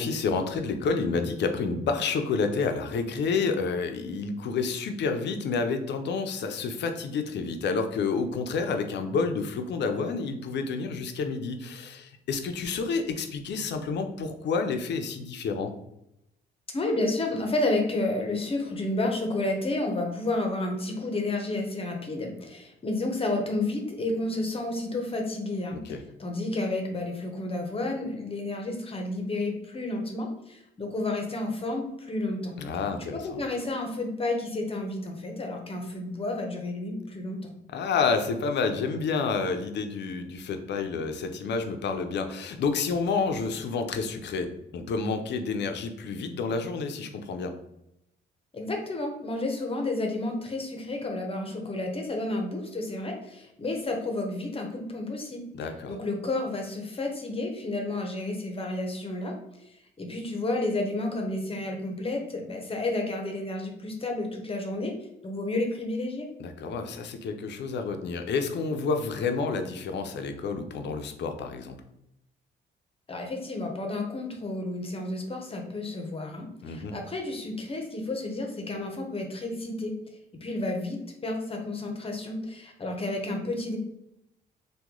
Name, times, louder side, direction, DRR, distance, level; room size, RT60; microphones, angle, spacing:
voice 1, 0.0-15.7 25.7-26.0 32.6-33.4 37.7-47.5 55.5-55.9 66.4-71.8 76.6-77.0, left 4 dB, 60° left, 6 dB, 0.5 m, -29 dB
voice 2, 16.7-25.8 26.2-32.6 33.1-37.5 48.5-55.4 55.9-59.4 59.7-64.9 65.2-66.3 73.1-80.0 80.4-83.8, left 2 dB, 30° left, 2 dB, 0.7 m, -31 dB
3.0 x 2.2 x 3.6 m, 0.83 s
cardioid pair, 90°, 20 cm